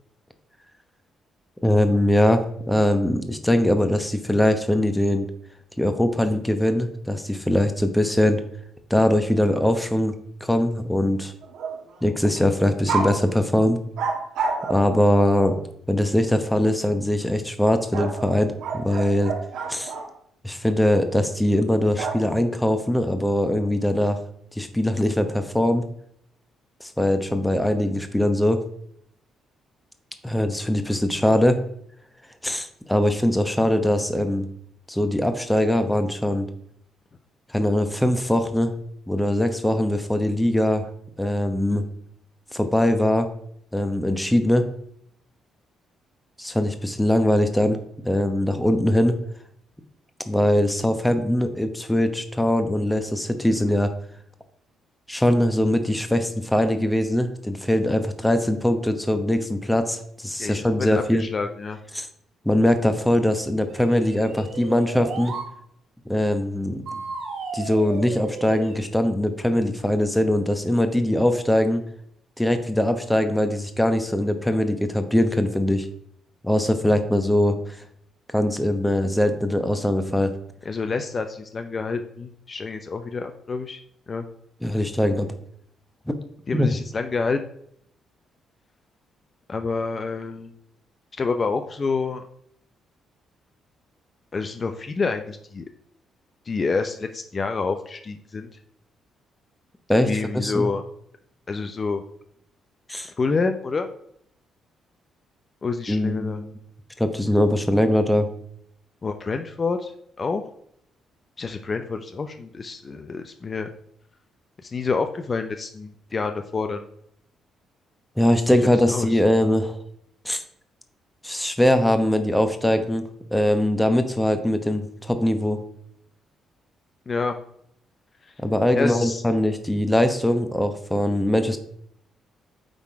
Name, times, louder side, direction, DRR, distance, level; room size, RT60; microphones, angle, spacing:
voice 1, 1.6-5.3 5.8-8.4 8.9-10.1 10.4-11.3 12.0-13.8 14.7-15.6 15.9-19.3 19.7-19.9 20.4-24.2 24.6-25.9 26.8-28.6 30.2-31.6 32.4-34.5 34.9-36.5 37.5-38.7 39.1-40.8 41.2-41.8 42.5-43.3 43.7-44.7 46.4-47.8 48.0-49.2 50.3-53.9 55.1-61.2 61.9-62.1 62.4-65.3 66.1-67.0 67.5-71.8 72.4-75.9 76.4-77.8 78.3-80.3 84.6-85.3 86.1-86.2 86.5-86.7 99.9-100.7 102.9-103.1 105.9-106.5 107.0-108.3 118.2-119.8 120.2-120.4 121.2-123.0 123.3-125.6 128.4-131.6, left 1 dB, 5° left, 8 dB, 1.0 m, -21 dB
sound 1, 11.4-12.0 12.3-12.5 12.9-13.2 14.0-15.6 17.9-20.1 22.0-22.6, right 4 dB, 85° right, 1.5 m, -29 dB
voice 2, 61.1-61.8 80.7-83.8 84.1-84.2 86.5-87.4 89.5-90.5 91.2-92.2 94.3-95.6 96.5-98.5 100.1-100.8 101.5-102.0 103.2-103.9 105.6-106.4 109.0-109.9 110.2-110.4 111.4-113.7 114.6-116.8 118.9-119.1 127.1-127.3 128.7-129.2, left 4 dB, 35° left, 7 dB, 0.6 m, -27 dB
sound 2, 63.7-65.5 66.9-68.9, right 3 dB, 70° right, 2.4 m, -34 dB
8.8 x 3.8 x 4.7 m, 0.68 s
cardioid pair, 90°, 0 cm